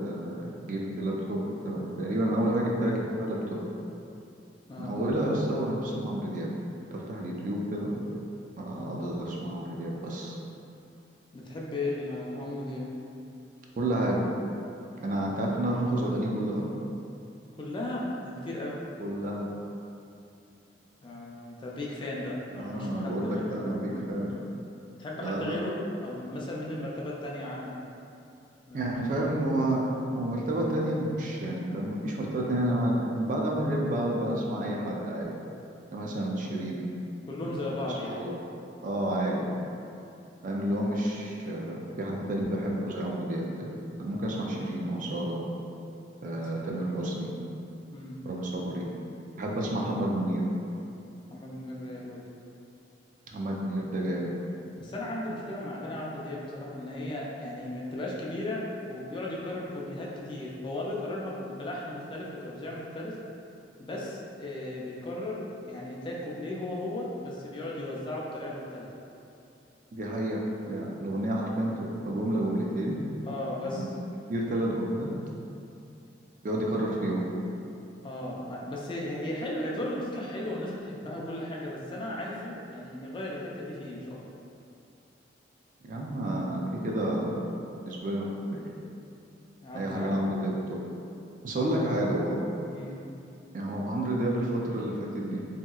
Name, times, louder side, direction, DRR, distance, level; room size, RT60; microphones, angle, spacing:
voice 1, 0.0-3.6 4.8-6.5 6.9-7.9 8.6-10.4 13.8-14.2 15.0-16.7 19.0-19.5 22.6-24.3 25.2-25.6 28.7-29.8 30.2-35.3 35.9-36.8 38.0-38.4 38.8-39.5 40.4-43.7 44.0-45.4 46.2-47.3 48.2-48.9 49.4-50.5 53.3-54.4 69.9-73.0 73.6-73.9 74.3-75.1 76.4-77.2 85.8-87.4 87.8-88.3 88.5-88.6 89.7-90.8 91.4-92.4 93.5-95.4, right 1 dB, 45° right, -2 dB, 0.4 m, -30 dB
voice 2, 11.3-12.9 17.6-18.8 21.0-24.5 25.0-27.8 28.7-29.3 37.3-38.2 47.9-48.2 51.3-52.2 54.8-63.2 63.8-68.9 73.3-74.0 78.0-84.2 89.6-90.2 91.5-92.3 92.7-93.0, left 1 dB, 25° left, -4 dB, 0.3 m, -36 dB
3.0 x 2.8 x 2.3 m, 2.6 s
head